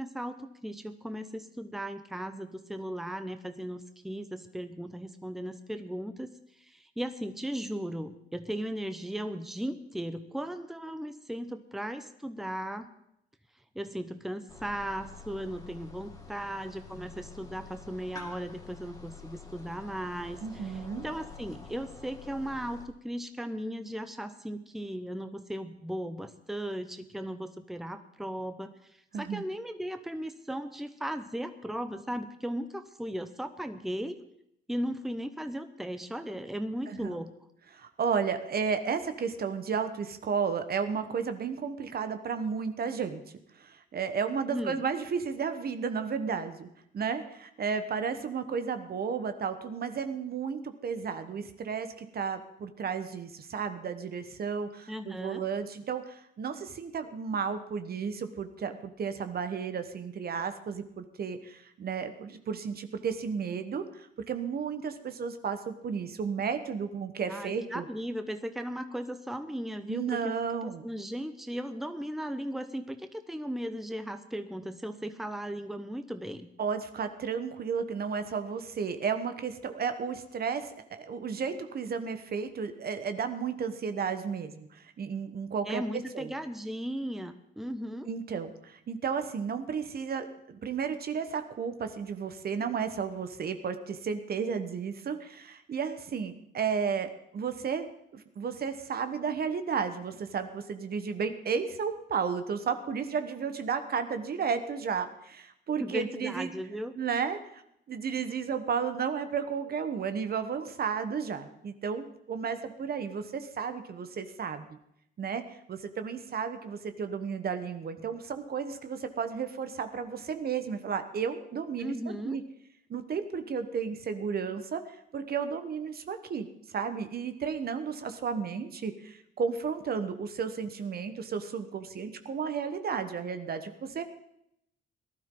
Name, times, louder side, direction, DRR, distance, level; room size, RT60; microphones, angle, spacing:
voice 1, 0.0-6.3 6.6-12.9 13.7-34.2 34.7-37.3 44.5-44.8 54.9-55.4 67.3-76.5 85.7-88.1 105.8-106.9 121.8-122.4, equal, ahead, 8 dB, 0.9 m, -37 dB
sound 1, 14.5-22.9, left 5 dB, 15° left, 2.0 m, -48 dB
voice 2, 20.4-21.0 29.1-29.4 36.9-37.1 37.7-43.2 43.5-46.7 46.9-67.9 69.9-70.8 76.6-85.8 86.1-86.3 88.1-97.9 98.1-106.5 107.0-107.6 107.9-114.6 115.2-121.9 122.2-122.4 122.9-124.8 125.1-134.0, right 6 dB, 50° right, 9 dB, 1.2 m, -33 dB
18.0 x 12.5 x 3.8 m, 0.76 s
cardioid pair, 90°, 20 cm